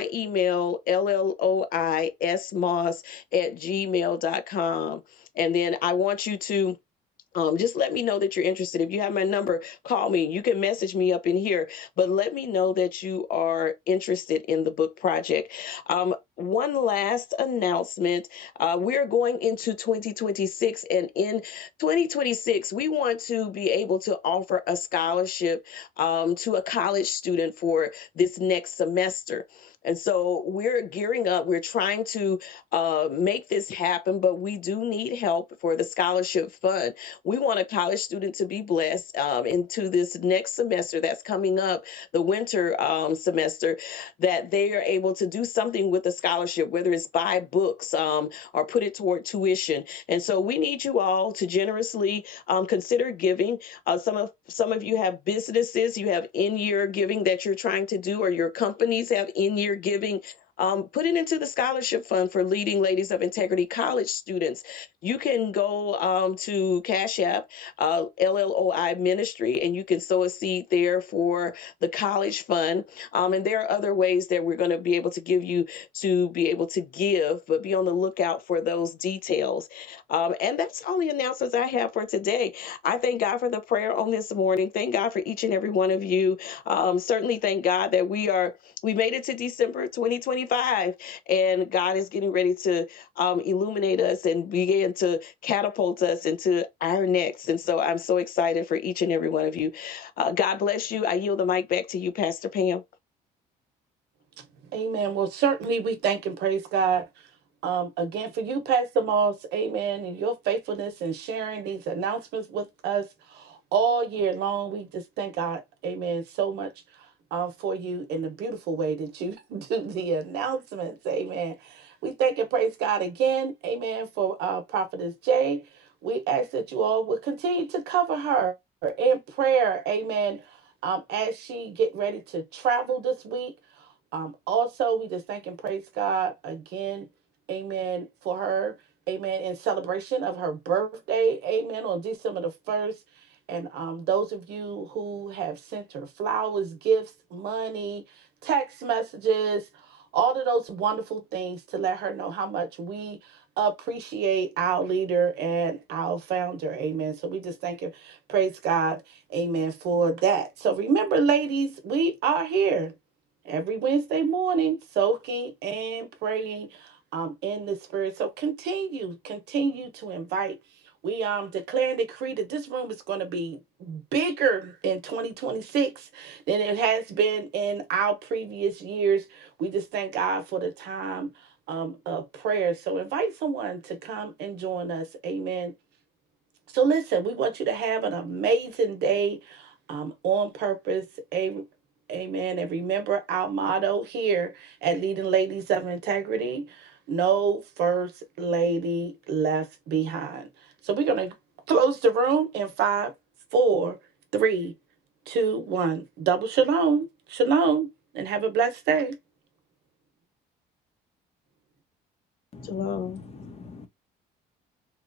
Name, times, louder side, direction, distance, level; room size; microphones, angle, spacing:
voice 1, 0.0-5.0 5.4-6.8 7.3-88.6 88.8-102.8 212.6-213.2, left 7 dB, 60° left, 0.6 m, -26 dB
voice 2, 104.7-107.0 107.6-116.7 117.3-125.6 126.0-128.5 128.8-130.6 130.8-133.5 134.1-137.1 137.5-138.8 139.1-143.0 143.5-148.0 148.4-149.7 150.1-162.9 163.4-170.6 171.0-181.3 181.7-185.7 186.7-191.1 191.3-191.7 192.1-198.1 198.4-200.5 200.8-201.3 201.7-203.1 203.5-204.0 204.3-204.7 205.3-209.2, right 5 dB, 80° right, 0.8 m, -27 dB
voice 3, 212.5-213.9, left 4 dB, 35° left, 0.9 m, -44 dB
3.0 x 2.3 x 2.5 m
cardioid pair, 110°, 17 cm